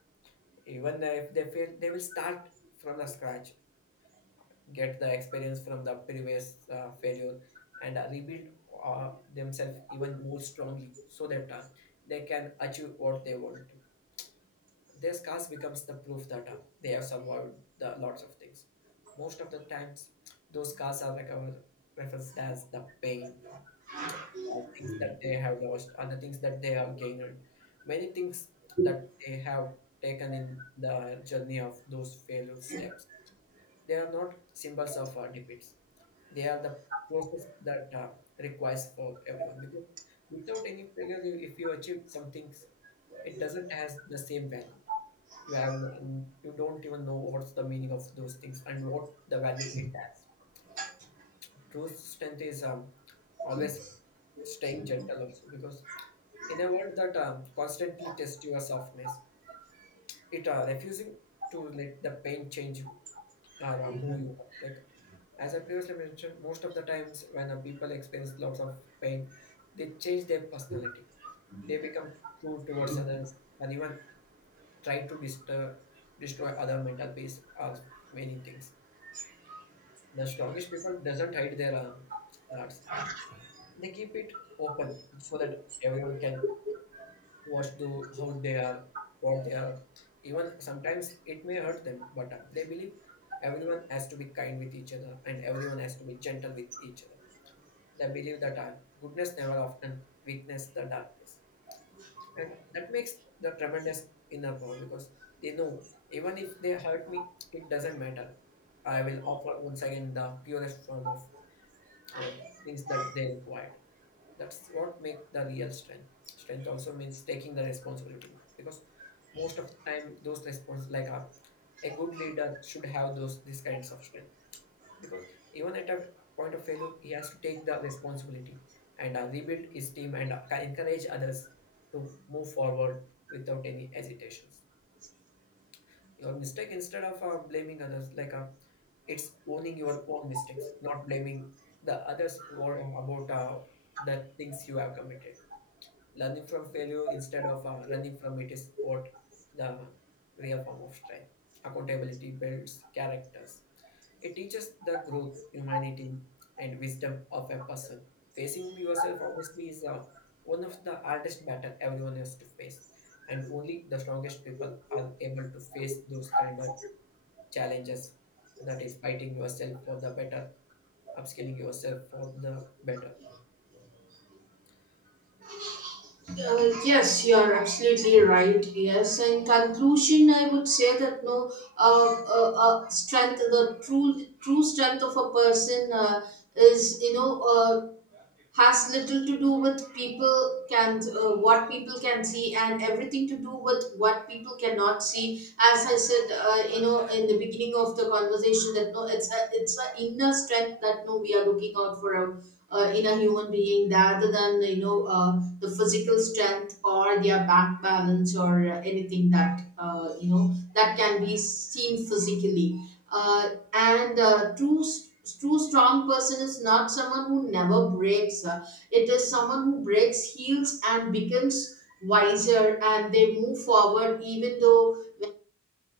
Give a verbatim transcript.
Even if they fail, they will start from the scratch, get the experience from the previous uh, failure, and uh, rebuild uh, themselves even more strongly so that uh, they can achieve what they want to. Their scars becomes the proof that uh, they have survived the lots of things. Most of the times, those scars are recovered, referenced as the pain, the things that they have lost, or the things that they have gained. Many things that they have taken in the journey of those failure steps. They are not symbols of uh, defeats. They are the process that uh, requires for everyone. Because without any failure, if you achieve some things, it doesn't has the same value. You have you don't even know what's the meaning of those things and what the value it has. True strength is um, always staying gentle also, because in a world that um, constantly tests your softness, it uh, refusing to let the pain change you or uh, who you are. Like as I previously mentioned, most of the times when uh, people experience lots of pain, they change their personality. They become cruel towards others and even try to disturb, destroy other mental peace or many things. The strongest people doesn't hide their uh, hearts. They keep it open so that everyone can watch the how they are, what they are. Even sometimes it may hurt them, but uh, they believe everyone has to be kind with each other and everyone has to be gentle with each other. They believe that uh, goodness never often weakness the darkness, and that makes the tremendous inner power, because they know even if they hurt me, it doesn't matter. I will offer once again the purest form of uh, things that they required. That's what make the real strength. Strength also means taking the responsibility, because most of the time those response like a, a good leader should have those these kinds of strength, because even at a point of failure he has to take the responsibility and uh, rebuild his team and uh, encourage others to move forward without any hesitations. Your mistake, instead of uh, blaming others, like uh, it's owning your own mistakes, not blaming the others for about uh, the things you have committed. Learning from failure instead of uh, running from it is what the real form of strength. Accountability builds characters. It teaches the growth, humanity, and wisdom of a person. Facing yourself honestly is uh, one of the hardest battle everyone has to face, and only the strongest people are able to face those kind of challenges. That is fighting yourself for the better, upskilling yourself for the better. Uh, yes, you are absolutely right. Yes, in conclusion, I would say that no, uh, uh, uh, strength, the true true strength of a person uh, is you know uh, has little to do with people can uh, what people can see, and everything to do with what people cannot see. As I said, uh, you know in the beginning of the conversation, that no, it's a it's a inner strength that no we are looking out for a uh, in a human being, rather than you know uh, the physical strength or their bank balance, or uh, anything that uh, you know that can be seen physically. Uh, and uh, true true strong person is not someone who never breaks. Uh, it is someone who breaks, heals, and becomes wiser, and they move forward even though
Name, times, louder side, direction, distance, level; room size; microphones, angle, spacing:
voice 1, 0.7-2.4 2.8-3.5 4.7-7.4 7.8-11.7 12.1-13.8 14.2-14.3 14.9-18.5 19.2-21.6 22.0-23.4 24.5-27.4 27.9-28.4 28.8-29.7 30.0-32.9 33.9-35.7 36.3-36.8 37.1-39.8 40.3-42.5 43.2-44.7 45.4-50.1 51.7-52.9 53.4-53.8 54.4-55.8 56.5-59.2 60.1-61.2 61.5-63.0 63.6-64.3 64.6-64.8 65.3-69.3 69.7-70.9 71.6-72.1 72.4-73.3 73.6-74.0 74.8-75.8 76.2-77.9 78.1-78.7 80.1-82.0 82.5-82.8 83.7-86.4 87.5-88.9 89.2-92.9 93.4-97.1 97.9-101.1 102.4-104.0 104.3-105.1 105.4-105.8 106.1-107.2 107.5-108.3 108.8-111.2 112.1-112.4 112.6-113.7 114.4-116.1 116.5-118.8 119.3-121.3 121.8-124.3 125.0-125.3 125.5-126.1 126.4-128.6 129.0-131.4 131.9-133.0 133.3-134.4 136.2-138.5 139.1-141.5 141.8-143.6 144.0-145.3 146.1-149.1 149.5-149.9 150.4-151.2 151.6-153.5 154.2-156.2 156.6-158.0 158.4-160.1 160.4-162.8 163.3-166.7 167.5-168.1 168.6-170.5 171.1-173.1, left 4 dB, 85° left, 0.6 m, -36 dB
voice 2, 23.9-24.5 24.8-25.0 28.8-28.9 32.7-32.8 43.1-43.2 50.7-50.9 53.4-53.7 54.4-54.5 55.9-56.0 56.4-56.6 63.9-64.1 79.0-79.1 79.5-79.6 82.5-82.6 82.9-83.4 87.0-87.1 101.7-101.8 112.1-112.3 112.9-113.0 140.6-140.7 166.3-166.4 168.6-168.7 171.1-171.2 175.4-176.0 176.3-187.9 188.5-202.4 202.7-215.0 215.4-221.7 222.0-225.3, right 2 dB, 40° right, 1.0 m, -24 dB
5.1 x 3.7 x 2.6 m
head